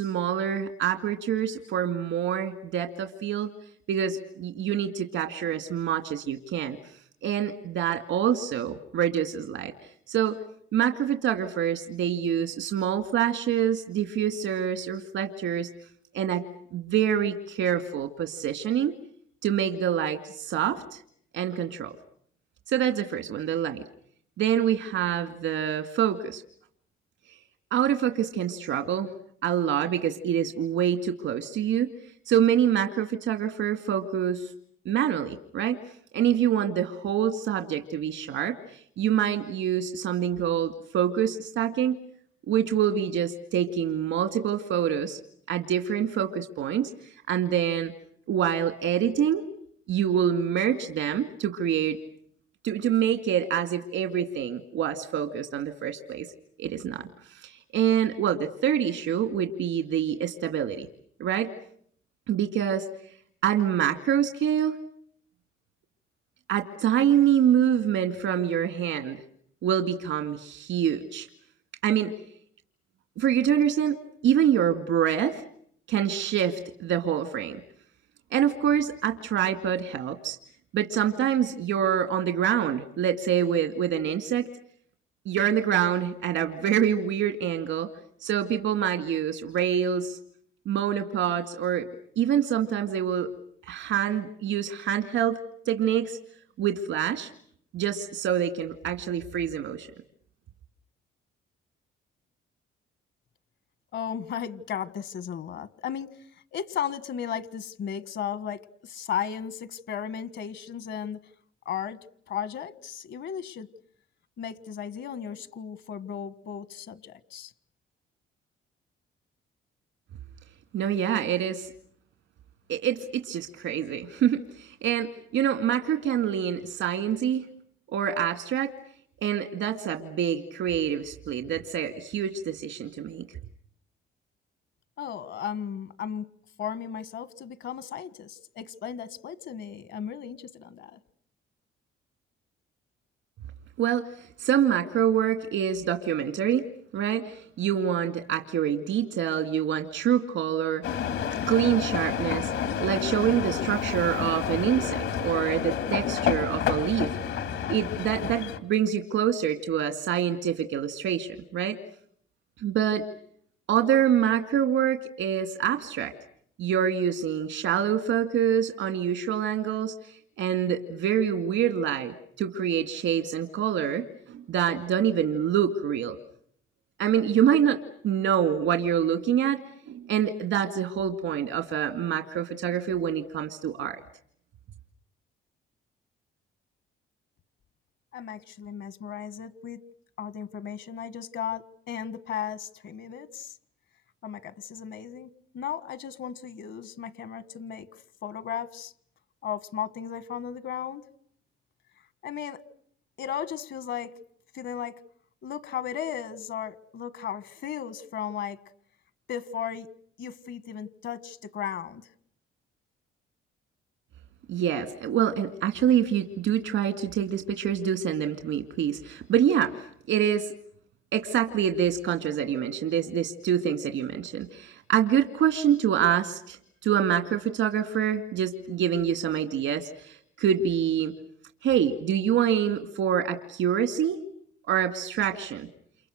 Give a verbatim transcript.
smaller apertures for more depth of field because y- you need to capture as much as you can. And that also reduces light. So macro photographers, they use small flashes, diffusers, reflectors, and a very careful positioning to make the light soft and controlled. So that's the first one, the light. Then we have the focus. Autofocus can struggle a lot because it is way too close to you. So many macro photographer focus manually, right? And if you want the whole subject to be sharp, you might use something called focus stacking, which will be just taking multiple photos at different focus points, and then while editing, you will merge them to create to, to make it as if everything was focused on the first place. It is not. And well, the third issue would be the stability, right? Because at macro scale, a tiny movement from your hand will become huge. I mean, for you to understand, even your breath can shift the whole frame. And of course, a tripod helps, but sometimes you're on the ground, let's say with, with an insect, you're on the ground at a very weird angle. So people might use rails, monopods, or even sometimes they will hand use handheld techniques with flash just so they can actually freeze emotion. Oh my god, this is a lot. I mean, it sounded to me like this mix of like science experimentations and art projects. You really should make this idea on your school for bo- both subjects. No, yeah, it is i- it's it's just crazy. And you know, macro can lean sciencey or abstract, and that's a big creative split. That's a huge decision to make. Oh, I'm I'm forming myself to become a scientist. Explain that split to me. I'm really interested on that. Well, some macro work is documentary, right? You want accurate detail, you want true color, clean sharpness, like showing the structure of an insect or the texture of a leaf. It that that brings you closer to a scientific illustration, right? But other macro work is abstract. You're using shallow focus, unusual angles, and very weird light to create shapes and color that don't even look real. I mean, you might not know what you're looking at, and that's the whole point of a macro photography when it comes to art. I'm actually mesmerized with all the information I just got in the past three minutes. Oh my god, this is amazing. Now I just want to use my camera to make photographs of small things I found on the ground. I mean, it all just feels like feeling like, look how it is, or look how it feels from like before y- your feet even touch the ground. Yes. Well, and actually, if you do try to take these pictures, do send them to me, please. But yeah, it is exactly this contrast that you mentioned, this these two things that you mentioned. A good question to ask to a macro photographer, just giving you some ideas, could be, hey, do you aim for accuracy or abstraction?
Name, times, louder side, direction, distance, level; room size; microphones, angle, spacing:
voice 1, 0.0-3.5 3.9-10.4 10.7-15.7 16.1-16.4 16.7-18.9 19.4-21.0 21.3-21.9 22.7-23.8 24.4-26.4 27.3-27.4 27.7-29.1 29.4-34.5 34.9-35.8 36.1-41.9 42.5-45.2 45.5-47.9 48.3-49.4 49.9-52.0 52.6-56.3 56.6-60.9 61.2-61.5 62.3-63.1 63.4-64.8 66.5-69.2 69.6-71.3 71.8-72.1 73.2-74.0 74.2-75.4 75.9-77.6 78.3-80.4 80.7-84.5 85.3-87.9 88.2-90.2 90.7-91.9 92.2-93.3 93.6-95.4 95.7-96.2 96.6-97.3 97.7-99.9 120.7-121.7 122.7-127.4 127.9-128.7 129.2-133.4 143.8-146.6 146.9-151.1 151.5-157.2 157.7-161.8 162.6-163.0 163.7-166.1 166.6-176.2 177.0-179.6 179.9-184.0 214.5-220.5 221.1-231.1 231.6-234.2 234.7-235.7, right 9 dB, 80° right, 2.3 m, -26 dB
voice 2, 103.9-106.1 106.5-111.2 111.7-112.0 112.3-113.7 114.4-117.5 135.0-136.3 136.6-141.0 188.1-189.8 190.2-193.6 194.2-195.3 195.5-197.9 198.2-198.9 199.4-201.0 202.2-202.6 203.2-204.2 204.5-205.0 205.4-208.6 209.3-209.9 210.2-212.0, left 8 dB, 70° left, 1.7 m, -35 dB
sound 1, 150.8-158.6, left 8 dB, 85° left, 3.1 m, -29 dB
30.0 x 28.5 x 6.6 m
cardioid pair, 90°, 20 cm